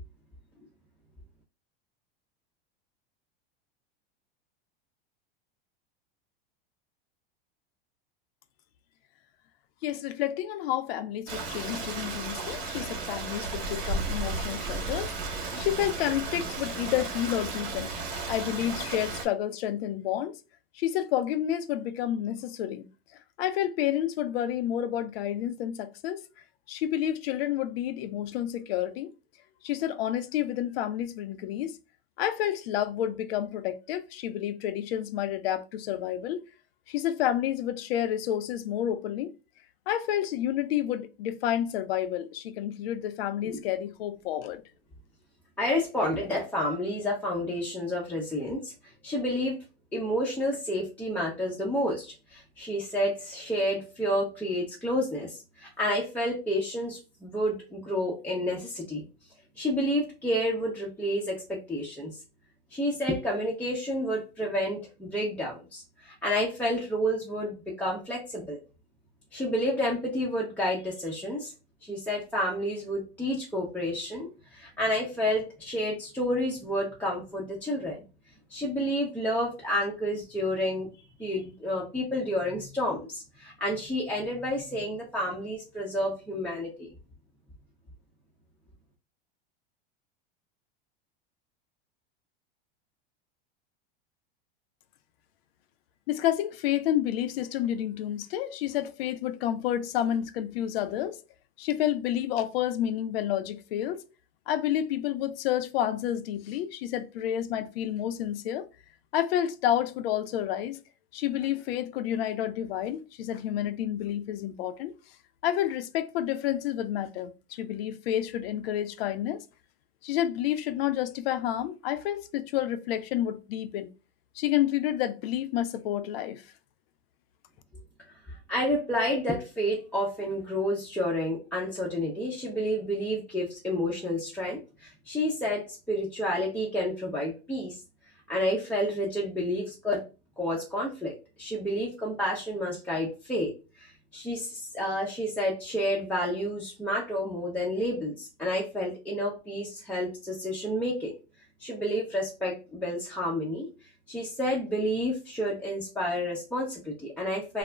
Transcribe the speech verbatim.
Yes, reflecting on how families would change during Gen Z, she said families would become emotional shelters. She felt conflicts would either heal or deepen. I believe shared struggle strengthened bonds. She said forgiveness would become necessary. I felt parents would worry more about guidance than success. She believes children would need emotional security. She said honesty within families would increase. I felt love would become protective. She believed traditions might adapt to survival. She said families would share resources more openly. I felt unity would define survival. She concluded the families carry hope forward. I responded that families are foundations of resilience. She believed emotional safety matters the most. She said shared fear creates closeness, and I felt patience would grow in necessity. She believed care would replace expectations. She said communication would prevent breakdowns, and I felt roles would become flexible. She believed empathy would guide decisions. She said families would teach cooperation, and I felt shared stories would comfort the children. She believed loved anchors during pe- uh, people during storms, and she ended by saying the families preserve humanity. Discussing faith and belief system during Doomsday, she said faith would comfort some and confuse others. She felt belief offers meaning when logic fails. I believe people would search for answers deeply. She said prayers might feel more sincere. I felt doubts would also rise. She believed faith could unite or divide. She said humanity in belief is important. I felt respect for differences would matter. She believed faith should encourage kindness. She said belief should not justify harm. I felt spiritual reflection would deepen. She concluded that belief must support life. I replied that faith often grows during uncertainty. She believed belief gives emotional strength. She said spirituality can provide peace, and I felt rigid beliefs could cause conflict. She believed compassion must guide faith. She, s- uh, she said shared values matter more than labels, and I felt inner peace helps decision making. She believed respect builds harmony. She said belief should inspire responsibility, and I felt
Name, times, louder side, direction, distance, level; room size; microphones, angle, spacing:
voice 1, 9.8-15.1 15.5-17.9 18.3-20.4 20.8-22.9 23.4-26.2 26.7-29.1 29.6-31.8 32.2-36.5 36.9-39.3 39.9-44.6 96.1-101.2 101.6-104.0 104.5-108.7 109.1-110.8 111.1-114.9 115.4-119.4 120.0-123.9 124.4-126.4, left 11 dB, 75° left, 0.4 m, -29 dB
Stream, 11.3-19.3, right 3 dB, 80° right, 1.0 m, -34 dB
voice 2, 45.6-48.7 49.0-49.6 49.9-59.0 59.6-62.2 62.7-68.6 69.3-71.5 71.8-78.0 78.5-80.9 81.2-86.9 128.3-137.8 138.3-140.0 140.4-143.5 143.8-151.1 151.6-153.7 154.1-157.6, equal, 5° left, 0.5 m, -30 dB
2.3 x 2.0 x 3.1 m
hypercardioid pair, 110°, 31 cm